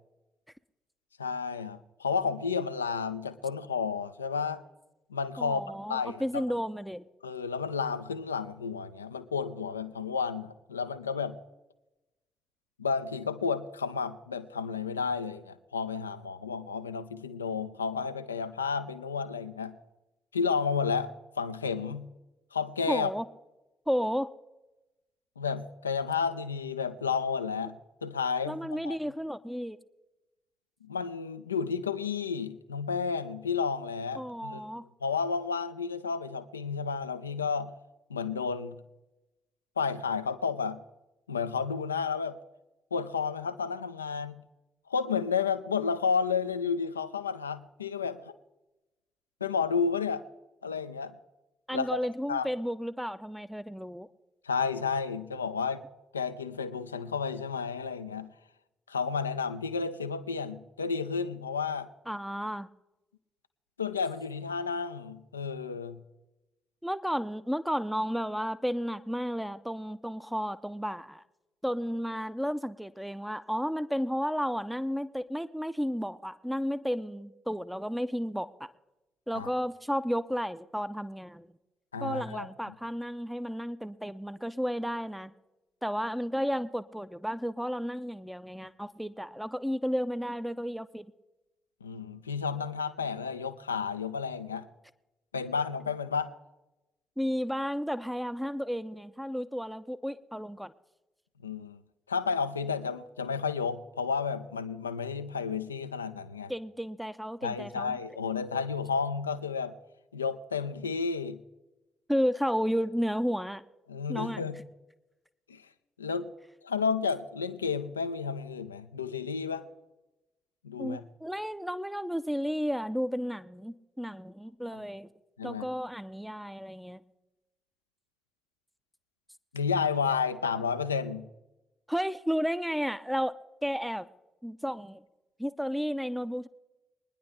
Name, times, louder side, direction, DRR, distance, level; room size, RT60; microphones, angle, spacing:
voice 1, 1.2-4.6 5.1-6.4 7.2-11.4 12.8-19.8 20.3-21.1 21.4-22.1 22.5-23.1 25.4-27.8 28.0-28.6 28.8-29.0 30.8-34.6 35.0-37.7 38.1-38.8 39.8-40.8 41.3-42.4 42.9-44.4 44.9-48.3 49.4-50.2 50.6-51.2 51.7-52.0 52.3-52.5 54.4-55.8 56.1-58.3 58.9-61.9 63.8-66.0 79.3-79.5 81.9-82.5 91.8-94.7 95.3-96.3 101.4-101.8 102.1-106.5 107.4-109.8 110.1-111.4 113.9-114.6 115.5-115.6 116.0-116.3 116.6-119.7 120.6-121.0 125.4-125.7 129.5-131.3, left 5 dB, 85° left, 11 dB, 0.4 m, -31 dB
voice 2, 5.4-7.0 22.9-23.2 23.9-24.3 28.5-29.8 34.1-34.8 51.7-54.1 62.1-62.7 66.8-71.2 71.6-78.7 79.3-81.5 82.0-85.3 85.8-91.1 97.2-100.7 106.5-108.0 112.1-113.6 114.1-114.4 120.8-125.1 125.4-127.0 131.9-133.4 133.6-134.1 134.4-135.0 135.4-136.5, equal, ahead, 13 dB, 0.6 m, -32 dB
23.0 x 10.5 x 3.5 m, 1.0 s
figure-of-eight pair, 40°, 0 cm